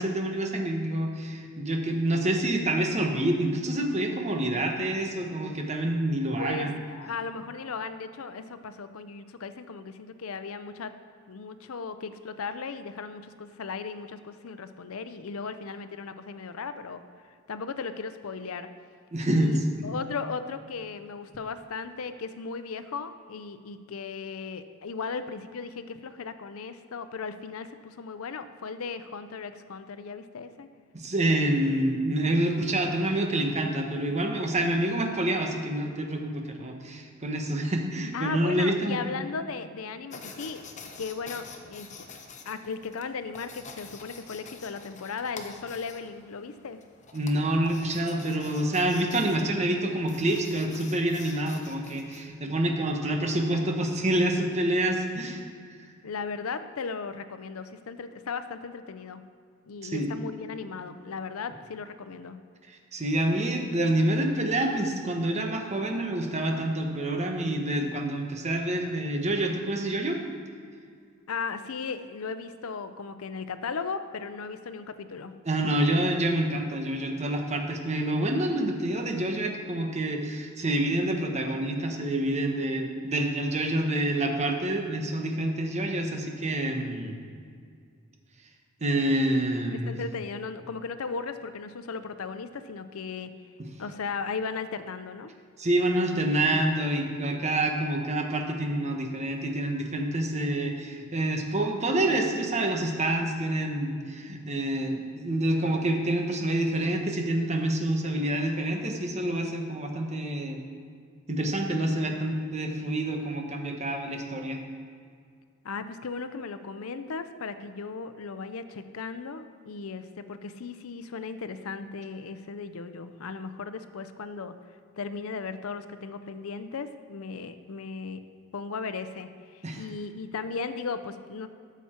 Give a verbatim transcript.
Exactamente esa sangre, como yo que no sé si tal vez se olvide, incluso se puede como olvidar de eso, como que tal vez ni lo Pues, hagan. ajá, a lo mejor ni lo hagan. De hecho, eso pasó con Jujutsu Kaisen, como que siento que había mucha, mucho que explotarle y dejaron muchas cosas al aire y muchas cosas sin responder y, y luego al final metieron una cosa ahí medio rara, pero tampoco te lo quiero spoilear. Y Sí. otro, otro que me gustó bastante, que es muy viejo y, y que igual al principio dije qué flojera con esto, pero al final se puso muy bueno, fue el de Hunter x Hunter. ¿Ya viste ese? Sí, he escuchado, tengo un amigo que le encanta, pero igual, me- o sea, mi amigo me ha spoileado, así que no te preocupes, pero con eso, pero Ah, no le he bueno, visto. y hablando de, de animes, sí, que bueno, es, aquel que acaban de animar, que se supone que fue el éxito de la temporada, el de Solo Leveling, ¿lo viste? No, no lo he escuchado, pero, o sea, he visto animación, he visto como clips, pero súper bien animados, como que le ponen como todo el presupuesto posible a sus peleas. La verdad te lo recomiendo, sí está, entre- está bastante entretenido y, y está muy Sí. bien animado, la verdad sí lo recomiendo. Sí, a mí de anime de pelea, pues, cuando era más joven no me gustaba tanto, pero ahora mi, de- cuando empecé a ver de JoJo, ¿tú conoces JoJo? Ah, sí, lo he visto como que en el catálogo, pero no he visto ni un capítulo. Ah, no, yo, yo me encanta JoJo en todas las partes. Me- Lo bueno, lo entretenido de JoJo es que como que se dividen de protagonistas, se dividen de, del el JoJo de la parte, de- son diferentes JoJos, así que... mm, Está em, entretenido, no- no- como que no te aburres porque no es un solo protagonista, sino que, o sea, ahí van alternando, ¿no? sí, van alternando y cada, como cada parte tiene uno diferente y tienen diferentes eh, eh, po- poderes, tú sabes, los stands tienen eh, de- como que tienen personalidades diferentes y tienen también sus habilidades diferentes y eso lo hace como bastante interesante, lo hace bastante fluido como cambia cada vez la historia. Ay, pues qué bueno que me lo comentas para que yo lo vaya checando y este, porque sí, sí suena interesante ese de Jojo. A lo mejor después cuando termine de ver todos los que tengo pendientes, me, me pongo a ver ese. Y, y también digo, pues no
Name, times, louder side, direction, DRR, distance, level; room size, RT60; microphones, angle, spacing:
voice 1, 0.0-6.8 19.1-19.8 30.9-39.0 47.1-55.4 59.8-60.1 62.7-70.2 75.4-87.2 88.8-90.0 95.6-110.6 111.3-114.6 129.6-129.8, right 1 dB, 35° right, 3 dB, 1.1 m, -27 dB
voice 2, 6.4-10.9 11.3-17.0 17.5-18.7 19.3-30.7 38.1-40.6 41.0-41.9 42.5-46.8 56.0-59.2 59.7-62.4 71.3-75.3 89.9-93.3 93.8-95.3 115.6-124.5 125.0-128.2 128.5-131.5, left 5 dB, 90° left, 11 dB, 0.6 m, -36 dB
sound 1, 40.1-52.3, left 4 dB, 35° left, 0.9 m, -47 dB
13.0 x 7.0 x 4.4 m, 2.2 s
head